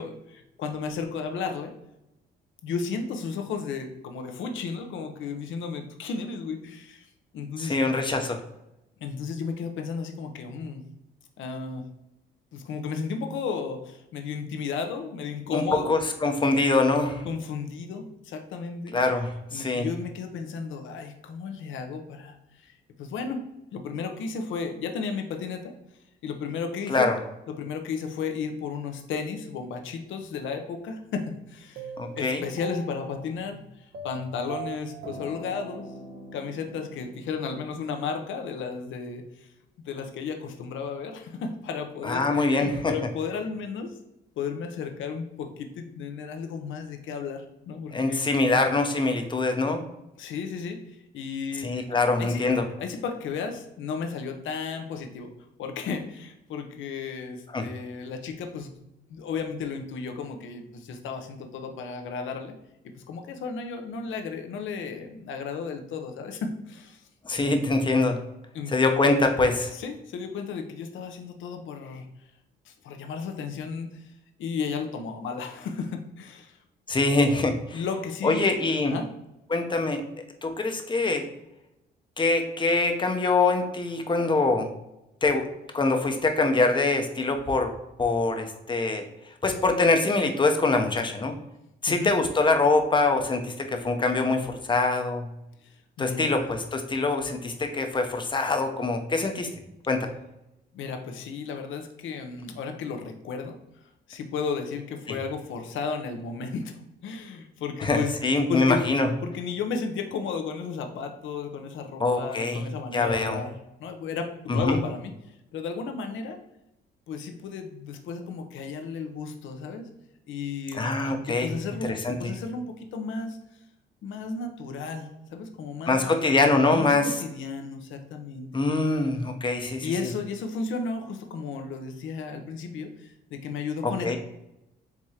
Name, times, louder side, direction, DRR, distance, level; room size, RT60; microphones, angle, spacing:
voice 1, 0.0-1.7 2.6-7.1 7.3-7.8 9.0-10.8 11.4-11.8 12.5-15.9 17.2-18.9 19.5-25.7 26.2-27.1 27.5-31.9 32.1-35.9 36.3-39.5 39.8-43.9 44.4-48.2 50.2-52.5 52.8-55.3 55.6-58.7 59.1-62.5 63.1-67.0 68.5-68.7 69.7-72.1 72.7-74.1 74.4-76.6 77.7-78.6 78.9-79.1 91.9-92.1 95.6-96.3 100.7-103.6 104.1-108.2 108.5-108.8 109.2-115.1 115.5-116.4 117.1-119.9 120.3-123.4 124.0-126.3 126.7-128.5 129.8-134.2, left 5 dB, 75° left, 5 dB, 0.7 m, -34 dB
voice 2, 7.6-8.4 15.5-15.6 15.9-17.2 18.9-19.9 26.9-27.2 32.0-32.4 42.0-42.9 47.9-49.8 51.6-52.6 57.5-57.7 67.2-68.2 68.7-69.7 76.9-77.8 78.2-78.9 79.5-80.0 80.4-81.3 82.2-84.7 85.2-85.5 85.7-87.7 88.0-89.1 89.4-91.3 91.8-95.3 96.0-99.5 99.9-100.1 105.1-105.2 107.8-109.1 112.0-112.6 112.9-113.4 114.5-114.8 120.7-121.5 122.0-122.1 125.9-127.2 128.5-129.9 133.8-134.2, left 3 dB, 25° left, 4 dB, 0.7 m, -24 dB
sound 1, 31.8-37.9, right 2 dB, 60° right, 0.8 m, -42 dB
4.8 x 3.6 x 2.8 m, 0.89 s
cardioid pair, 90°, 20 cm